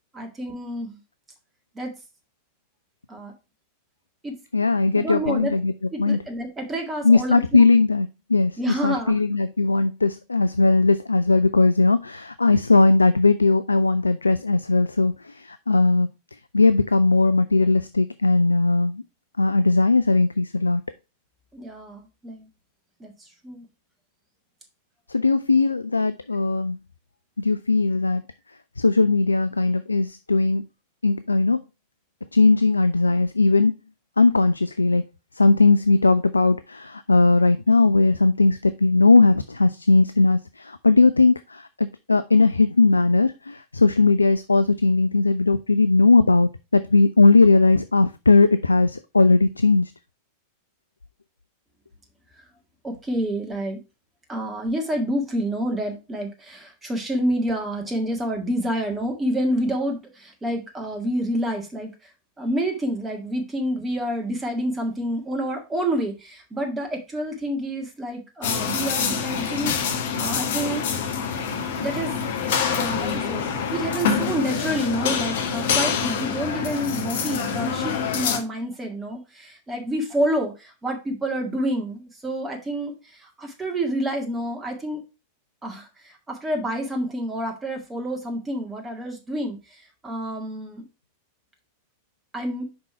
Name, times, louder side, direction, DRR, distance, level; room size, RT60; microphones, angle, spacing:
voice 1, 0.1-1.0 1.8-1.9 3.1-3.3 4.2-4.4 4.9-5.5 5.9-7.6 8.6-9.2 21.5-22.5 23.0-23.6 52.8-53.8 54.3-62.1 62.4-70.9 71.8-72.1 72.7-85.0 85.6-90.9 92.3-92.7, equal, 15° right, 2 dB, 1.8 m, -28 dB
voice 2, 4.5-5.7 6.0-6.2 7.0-16.1 16.5-19.0 19.4-20.8 25.1-26.8 27.4-28.2 28.8-30.7 31.0-31.6 32.3-33.7 34.2-35.0 35.4-49.9, left 3 dB, 80° left, 13 dB, 0.3 m, -18 dB
sound 1, 68.4-78.4, left 6 dB, 55° left, 1.0 m, -26 dB
5.3 x 5.2 x 4.7 m, 0.28 s
figure-of-eight pair, 90°, 0 cm